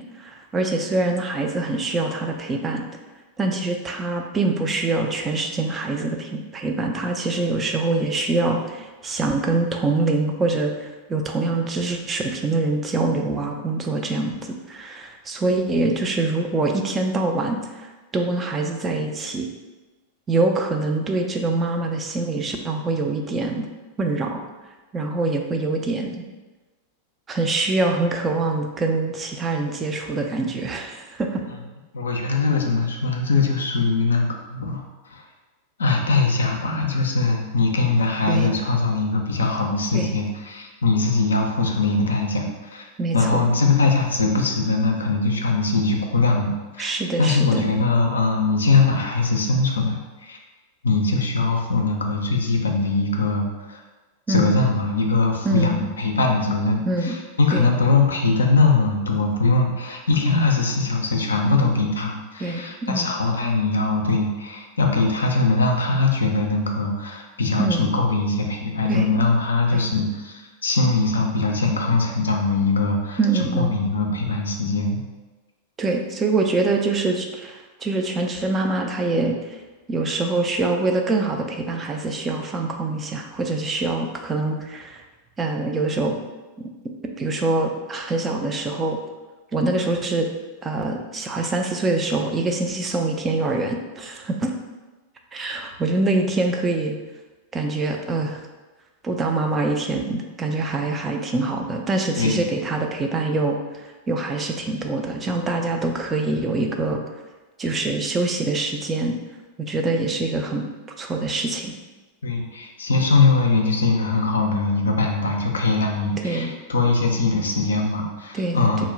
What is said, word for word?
而且虽然孩子很需要他的陪伴，但其实他并不需要全时间孩子的陪陪伴，他其实有时候也需要想跟同龄或者有同样知识水平的人交流啊，工作这样子。所以就是如果一天到晚都跟孩子在一起，有可能对这个妈妈的心理上会有一点困扰，然后也会有点很需要很渴望跟其他人接触的感觉。我觉得那个怎么说呢，这个就属于那个啊代价吧，就是你给你的孩子创造了一个比较好的世界，你自己要付出的一个代价。没错。然后这个代价值不值得呢，可能就需要你自己去估量了。是的，是的。但是我觉得，呃，你既然把孩子生出来，你就需要负那个最基本的一个责任嘛，嗯、一个抚养、嗯、陪伴的责任。嗯。你可能不用陪的那么多，不用一天二十四小时全部都给他。对。但是好歹你要对，要给他，就能让他觉得那个比较足够的一些陪伴，能、嗯、让他就是心理上比较健康成长的一个足够的一个陪伴时间。嗯、对，所以我觉得就是就是全职妈妈，她也有时候需要为了更好的陪伴孩子，需要放空一下，或者是需要可能，呃，有的时候，比如说很小的时候，我那个时候是呃小孩三四岁的时候，一个星期送一天幼儿园，我觉得那一天可以感觉呃不当妈妈一天，感觉还还挺好的，但是其实给他的陪伴又又还是挺多的，这样大家都可以有一个就是休息的时间。我觉得也是一个很不错的事情。对，其实送幼儿园就是一个很好的一个办法，就可以让你多一些自己的时间嘛。对，嗯。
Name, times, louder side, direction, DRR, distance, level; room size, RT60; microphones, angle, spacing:
voice 1, 0.0-2.8 3.4-19.5 20.3-23.6 24.0-24.4 24.9-26.3 27.3-31.4 38.3-38.5 39.9-40.2 43.0-43.4 46.8-47.6 54.3-54.6 55.4-55.9 56.9-57.2 57.5-57.7 62.4-63.1 67.6-67.9 68.9-69.1 69.7-69.8 73.2-73.7 75.8-79.6 79.9-85.0 85.4-86.2 86.6-86.7 87.2-89.0 89.5-90.3 90.6-94.5 95.3-96.9 97.5-98.4 99.0-107.0 107.6-109.1 109.6-110.6 111.0-111.7 116.2-116.5 118.3-118.9, right 2 dB, 20° right, 2 dB, 0.3 m, -24 dB
voice 2, 31.9-34.8 35.1-35.2 35.8-42.8 43.1-46.9 47.2-50.4 50.8-53.8 54.3-73.2 73.6-75.0 102.2-102.4 112.2-118.9, left 3 dB, 70° left, 2 dB, 0.4 m, -21 dB
2.1 x 2.0 x 3.7 m, 1.2 s
figure-of-eight pair, 90°, 0 cm